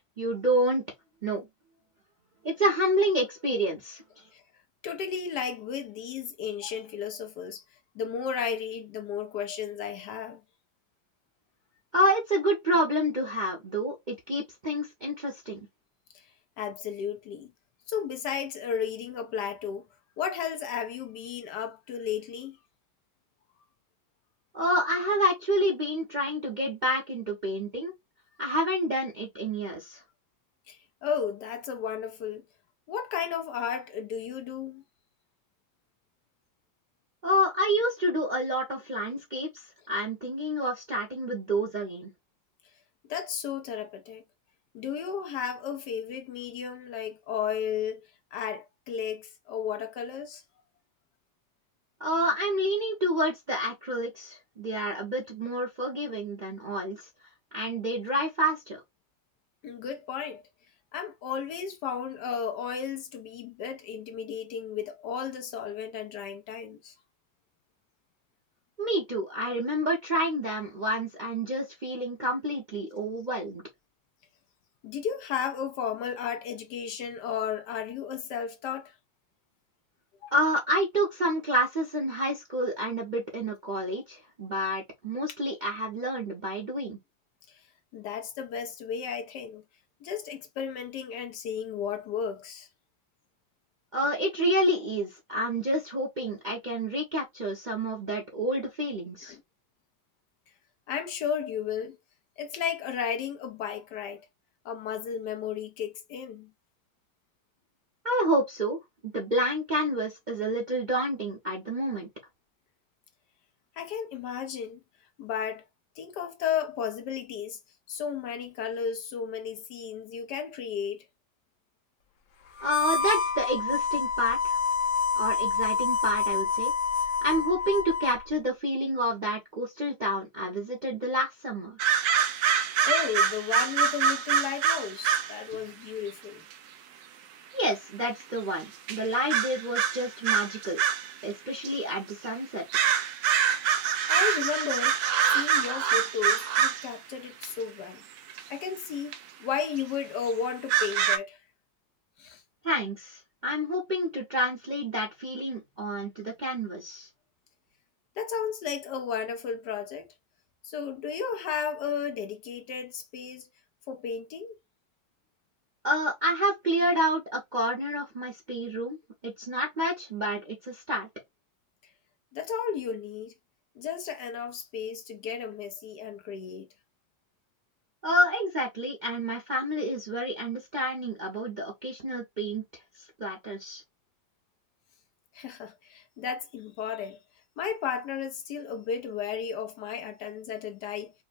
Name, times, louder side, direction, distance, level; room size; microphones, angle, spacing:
voice 1, 0.2-0.8 1.2-1.5 2.4-4.2 11.9-15.7 24.5-27.9 28.4-30.0 37.2-42.1 52.0-57.1 57.5-58.8 68.8-73.6 80.3-87.0 93.9-99.4 108.0-108.8 109.0-112.1 122.6-124.6 125.1-126.7 127.2-131.8 137.5-140.8 141.2-142.6 152.6-157.1 165.8-169.0 169.2-171.1 178.0-182.6 183.2-183.8, equal, 40° right, 0.7 m, -29 dB
voice 2, 4.8-7.6 7.9-10.4 16.6-17.5 17.9-19.8 20.2-22.6 30.7-32.4 32.9-34.8 43.1-44.2 44.7-48.0 48.3-50.4 59.6-60.4 60.9-66.9 74.8-78.9 80.2-80.3 87.9-89.6 90.0-92.7 99.2-99.4 100.9-102.0 102.4-104.3 104.6-106.5 113.8-114.8 115.2-115.6 116.0-117.6 117.9-121.0 132.8-136.4 144.1-145.0 145.3-148.0 148.5-149.1 149.4-151.4 152.2-152.4 158.2-160.1 160.6-163.5 163.9-164.5 172.3-173.3 173.8-176.7 185.3-187.2 187.6-191.1, left 7 dB, 70° left, 1.3 m, -33 dB
Harmonica, 122.6-128.2, left 5 dB, 90° left, 1.4 m, -27 dB
sound 1, 131.8-135.4 136.5-136.6 138.2-138.3 138.9-139.0 139.3-141.1 141.6-141.7 142.7-146.9 147.4-147.5 148.3-148.4 149.1-149.2 149.8-149.9 150.7-151.2, right 7 dB, 75° right, 1.2 m, -25 dB
5.1 x 2.1 x 2.4 m
omnidirectional pair, 2.0 m